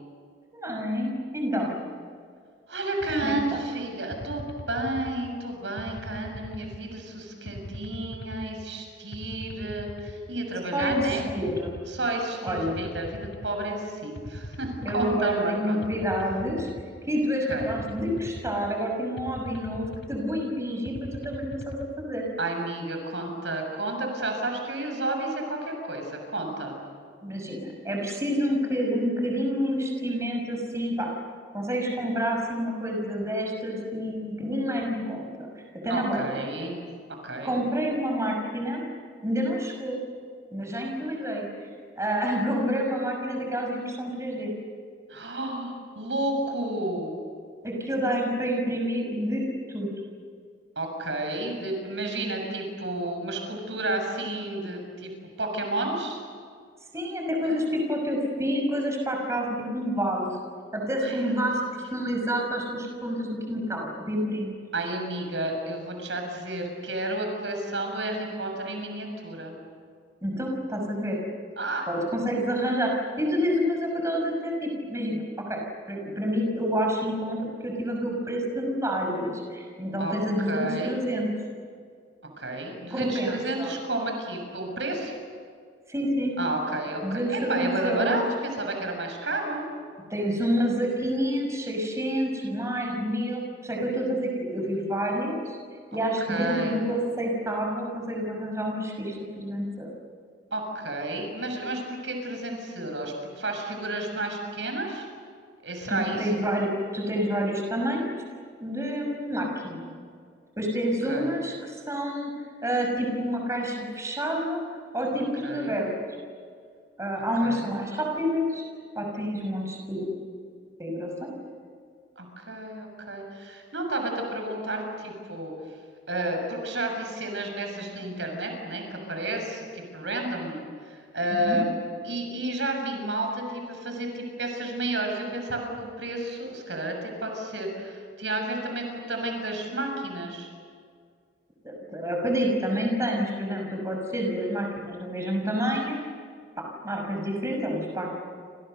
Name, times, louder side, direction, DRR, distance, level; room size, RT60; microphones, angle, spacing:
voice 1, 0.5-1.8 3.2-3.6 10.7-11.8 12.4-12.8 14.8-16.7 17.1-22.2 27.2-31.1 31.5-36.4 37.4-38.9 39.2-40.0 40.5-41.4 42.0-44.5 47.6-49.9 56.9-60.4 60.7-61.6 61.9-64.6 70.2-71.2 71.9-75.6 75.9-81.3 82.9-83.7 85.9-86.4 87.0-88.2 90.1-95.6 95.9-99.9 105.9-108.1 108.6-109.9 110.6-112.3 112.6-114.6 114.9-115.9 117.0-118.6 119.0-120.1 120.8-121.4 131.3-131.6 141.6-146.0 146.6-148.1, equal, 15° right, 1 dB, 5.9 m, -28 dB
voice 2, 2.7-11.3 11.9-15.8 17.5-17.8 22.4-26.8 35.9-36.8 37.2-37.6 45.1-47.2 50.8-55.1 55.4-56.2 57.5-57.6 61.0-61.3 64.7-69.5 71.6-71.9 80.0-80.9 82.4-85.1 86.4-89.7 96.3-96.8 100.5-105.1 105.6-106.2 111.1-111.3 115.4-115.8 117.1-117.7 122.2-125.5 126.1-131.7 132.0-140.5, right 1 dB, 85° right, 3 dB, 7.1 m, -31 dB
sound 1, 3.0-3.5 4.1-5.1 5.8-6.8 7.5-8.5 9.1-10.2 10.8-11.8 12.5-13.5 14.2-15.2 15.8-16.9 17.5-18.5 19.2-20.2 20.8-21.9, equal, 85° left, 3.4 m, -40 dB
30.0 x 27.5 x 6.8 m, 2.1 s
head